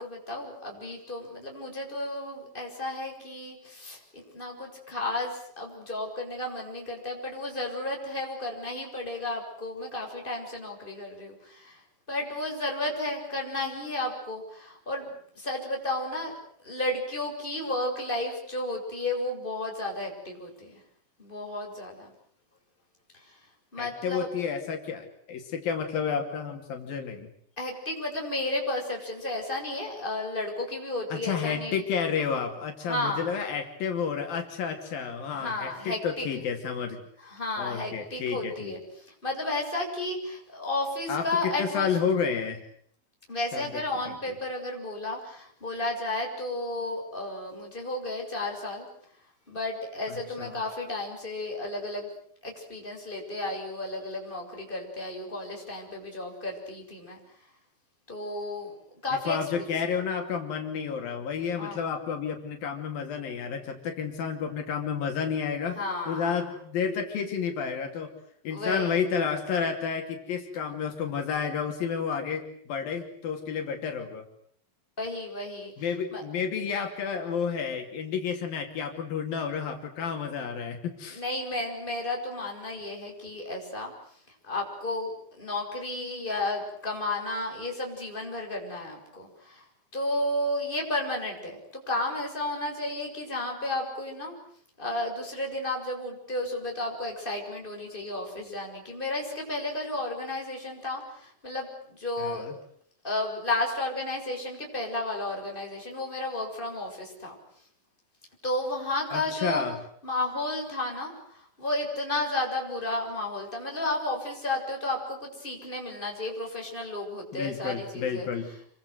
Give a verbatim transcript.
बताऊँ अभी तो मतलब मुझे तो ऐसा है कि इतना कुछ खास अब जॉब करने का मन नहीं करता है, बट वो ज़रूरत है, वो करना ही पड़ेगा आपको। मैं काफ़ी टाइम से नौकरी कर रही हूँ, बट वो ज़रूरत है, करना ही है आपको। और सच बताऊँ ना, लड़कियों की वर्क लाइफ जो होती है वो बहुत ज़्यादा एक्टिव होती है, बहुत ज़्यादा एक्टिव होती है। ऐसा क्या, इससे क्या मतलब है आपका, हम समझे नहीं। हेक्टिक मतलब मेरे परसेप्शन से ऐसा नहीं है, लड़कों की भी होती अच्छा, है। अच्छा हेक्टिक कह रहे हो आप। अच्छा हाँ, मुझे लगा एक्टिव हो रहा है। अच्छा अच्छा हाँ, हाँ हेक्टिक तो ठीक है, समझ। हाँ हेक्टिक होती है, मतलब ऐसा कि ऑफिस का। कितने साल हो गए हैं वैसे? अगर ऑन पेपर अगर बोला बोला जाए तो आ, मुझे हो गए चार साल, बट ऐसे अच्छा। तो मैं काफी टाइम से अलग अलग एक्सपीरियंस लेते आई हूँ, अलग अलग नौकरी करते आई हूँ। कॉलेज टाइम पे भी जॉब करती थी मैं, तो काफी। आप जो कह रहे हो ना आपका मन नहीं हो रहा, वही है। हाँ। मतलब आपको अभी अपने काम में मजा नहीं आ रहा। जब तक इंसान को अपने काम में मजा नहीं आएगा, हाँ। तो ज्यादा देर तक खींच ही नहीं पाएगा। तो इंसान वही तलाशता रहता है कि किस काम में उसको मजा आएगा, उसी में वो आगे बढ़े तो उसके लिए बेटर होगा। वही वही मे बी मे बी ये आपका वो है, इंडिकेशन है कि आपको ढूंढना हो रहा है आपको कहाँ मजा आ रहा है। नहीं, मैं मेरा तो मानना ये है कि ऐसा आपको नौकरी या कमाना ये सब जीवन भर करना है आपको, तो ये परमानेंट है। तो काम ऐसा होना चाहिए कि जहाँ पे आपको यू नो दूसरे दिन आप जब उठते हो सुबह तो आपको एक्साइटमेंट होनी चाहिए ऑफिस जाने की। मेरा इसके पहले का जो ऑर्गेनाइजेशन था, मतलब जो लास्ट uh, ऑर्गेनाइजेशन के पहला वाला ऑर्गेनाइजेशन, वो मेरा वर्क फ्रॉम ऑफिस था। तो वहाँ का अच्छा। जो माहौल था ना, वो इतना ज्यादा बुरा माहौल था। मतलब आप ऑफिस जाते हो तो आपको कुछ सीखने मिलना चाहिए, प्रोफेशनल लोग होते हैं, सारी चीजें।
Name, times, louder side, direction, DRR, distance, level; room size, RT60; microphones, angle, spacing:
voice 1, 0.0-11.8 12.1-16.3 16.6-20.8 21.2-22.1 23.1-23.4 23.7-24.3 27.6-31.8 32.9-33.3 35.3-36.3 37.2-42.0 43.3-48.9 49.5-52.1 52.4-57.2 58.1-58.8 59.0-59.6 61.6-61.8 65.7-66.5 68.5-69.0 75.0-76.2 81.1-83.9 84.4-89.6 89.9-94.4 94.8-102.5 103.0-107.4 108.4-109.7 110.0-118.3, left 2 dB, 15° left, 0 dB, 7.2 m, -33 dB
voice 2, 23.8-27.3 31.1-37.0 37.6-38.7 41.1-42.6 43.5-43.8 50.1-50.6 59.3-65.8 66.1-68.1 68.4-74.2 75.8-81.2 102.2-102.5 109.1-109.8 117.3-118.5, left 6 dB, 80° left, 3 dB, 4.5 m, -31 dB
28.5 x 23.5 x 8.0 m, 0.62 s
omnidirectional pair, 4.1 m